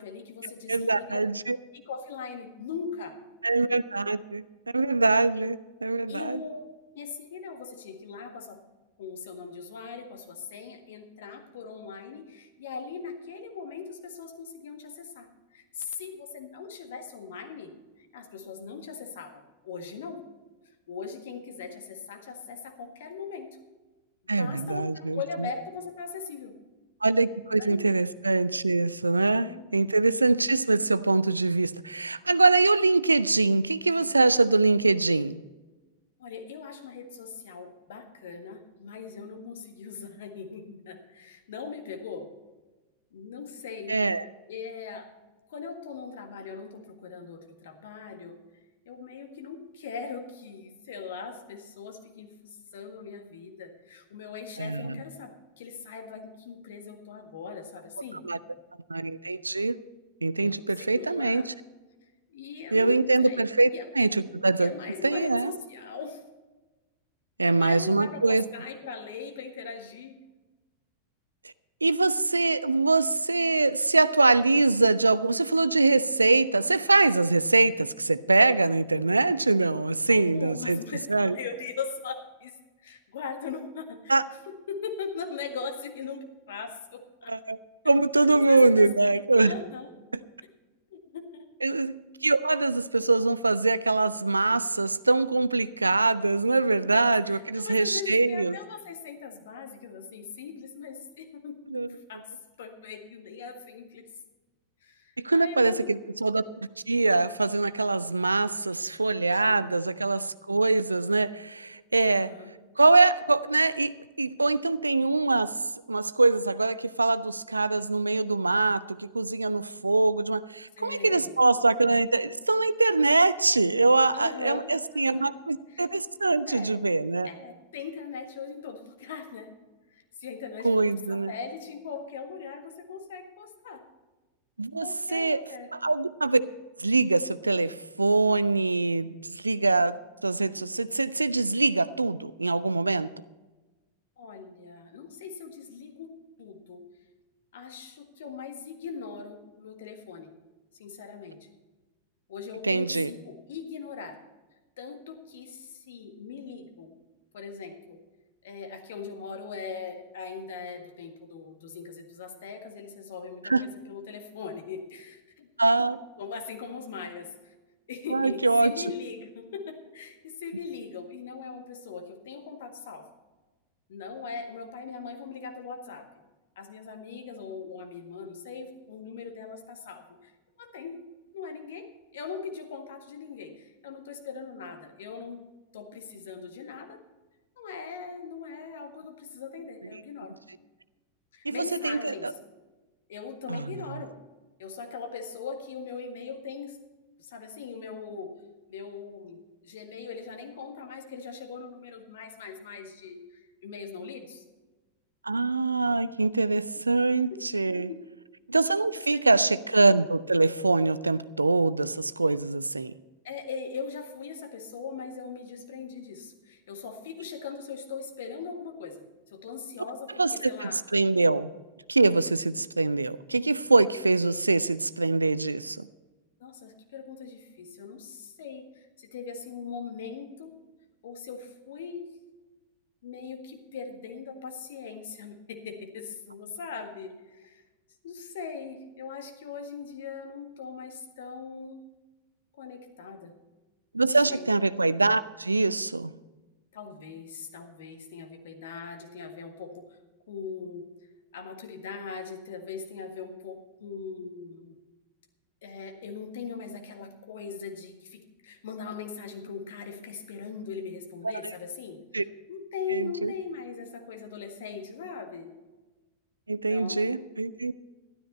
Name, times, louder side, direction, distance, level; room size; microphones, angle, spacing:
voice 1, 0.0-1.2 1.7-3.2 6.1-6.7 6.9-8.6 9.0-20.3 20.9-23.6 24.4-26.6 27.6-27.9 29.4-29.9 36.2-42.3 43.1-44.0 44.5-45.1 45.5-48.4 48.9-58.3 60.4-61.5 62.3-63.4 63.7-63.9 64.6-66.2 67.4-70.2 80.1-82.5 82.8-84.2 84.7-87.3 88.3-88.9 89.4-89.9 90.9-91.4 96.9-102.3 102.6-104.1 104.8-105.9 109.3-109.7 112.1-112.5 120.8-121.4 124.1-125.4 125.7-125.9 126.5-126.8 127.2-129.5 129.9-133.8 134.8-135.7 144.2-146.1 146.4-146.8 147.5-150.3 150.7-151.5 152.3-154.2 154.8-156.9 157.3-158.0 158.4-165.5 166.2-167.5 167.9-173.1 173.9-176.1 176.6-180.3 180.6-181.1 181.3-185.4 185.7-187.0 187.6-190.4 191.3-192.4 193.1-194.2 194.6-196.8 197.2-198.4 198.7-204.4 207.7-208.0 208.9-209.4 213.2-219.0 219.3-220.8 226.4-230.5 231.0-232.1 233.0-237.6 238.0-241.8 242.6-243.4 244.0-244.5 246.7-250.0 250.3-250.9 251.3-254.8 255.6-262.2 262.5-265.6 266.7-267.2, left 6 dB, 60° left, 1.7 m, -40 dB
voice 2, 0.7-1.6 3.4-4.4 4.7-6.4 24.3-25.5 27.0-35.4 43.9-44.2 54.6-55.0 58.2-58.4 58.9-59.8 60.2-61.4 62.7-64.7 65.0-65.5 67.4-68.4 71.8-80.8 81.1-81.4 84.1-84.2 87.3-87.6 87.8-89.5 91.6-92.0 92.2-98.6 101.7-101.9 105.2-106.4 106.9-112.3 112.8-115.5 115.9-127.3 130.6-131.3 134.6-135.4 135.7-136.4 136.8-140.0 140.2-143.1 152.6-153.1 163.4-163.7 165.6-166.0 168.1-168.7 191.4-192.3 193.5-193.7 205.2-207.9 208.5-212.9 220.2-221.5 221.9-225.8 243.9-246.1 261.4-261.5 262.1-262.2 262.9-263.3 266.5-267.7, right 3 dB, 80° right, 0.4 m, -23 dB
13.0 x 12.5 x 4.2 m
figure-of-eight pair, 90°, 0 cm